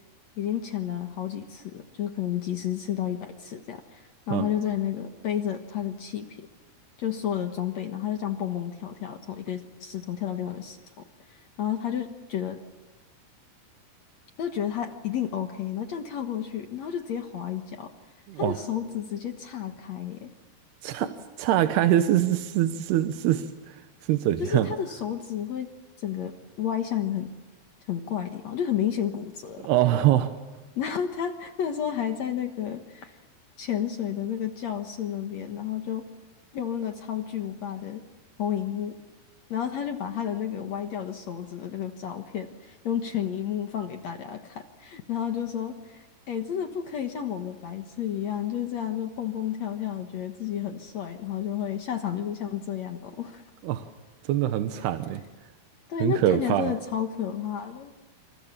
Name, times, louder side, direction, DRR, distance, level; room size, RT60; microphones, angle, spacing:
voice 1, 0.4-6.5 7.0-10.8 11.3-12.6 14.4-17.9 18.4-20.3 20.9-21.1 24.4-25.7 26.0-27.3 27.9-29.7 30.8-33.2 33.6-36.1 36.5-38.0 38.4-39.0 39.5-53.4 55.9-57.9, left 9 dB, 60° left, 6 dB, 2.0 m, -31 dB
voice 2, 18.3-18.6 20.8-21.1 21.4-23.8 24.1-24.7 29.6-30.3 53.6-53.8 54.2-55.2 56.0-56.7, right 12 dB, 80° right, 8 dB, 3.1 m, -24 dB
28.0 x 27.5 x 7.3 m, 1.3 s
omnidirectional pair, 4.6 m